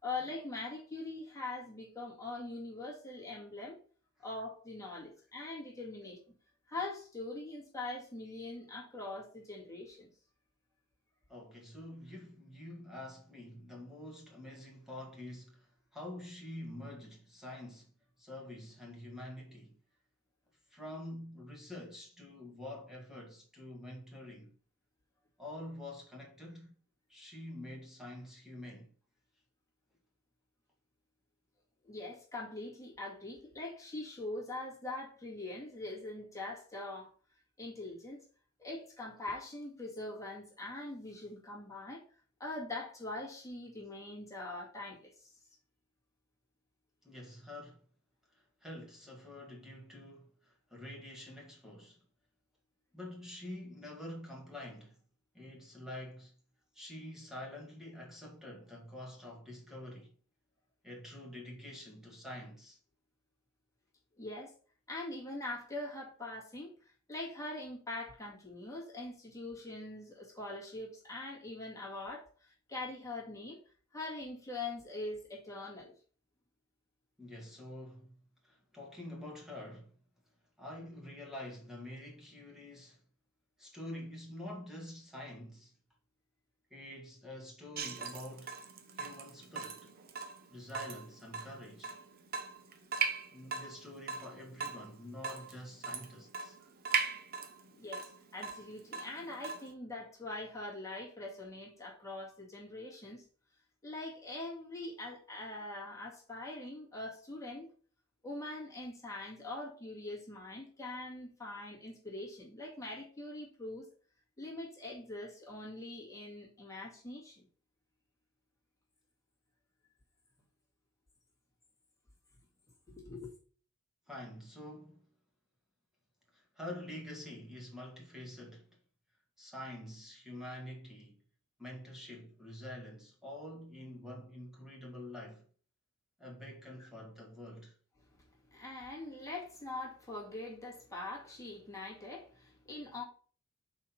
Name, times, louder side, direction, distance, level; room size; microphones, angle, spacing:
voice 1, 0.0-3.8 4.2-6.2 6.7-10.1 31.8-37.1 37.6-38.2 38.6-42.0 42.4-45.3 64.2-64.5 64.9-73.6 73.9-75.9 97.7-103.2 103.8-107.7 108.2-113.9 114.4-117.4 122.9-123.3 138.5-143.0, left 2 dB, 15° left, 2.1 m, -43 dB
voice 2, 11.3-17.9 18.2-19.8 20.7-24.5 25.4-26.7 27.1-28.9 47.0-47.8 48.3-52.0 52.9-55.0 55.3-56.4 56.7-60.1 60.8-62.8 77.2-78.2 78.4-80.0 80.6-83.0 83.6-85.7 86.7-88.5 88.9-89.9 90.5-92.0 93.3-96.6 124.1-125.1 126.3-128.7 129.4-131.2 131.6-135.4 136.2-137.7, left 1 dB, ahead, 2.0 m, -47 dB
Water tap faucet / Drip, 87.8-99.7, right 5 dB, 45° right, 0.8 m, -40 dB
6.2 x 4.5 x 5.7 m
head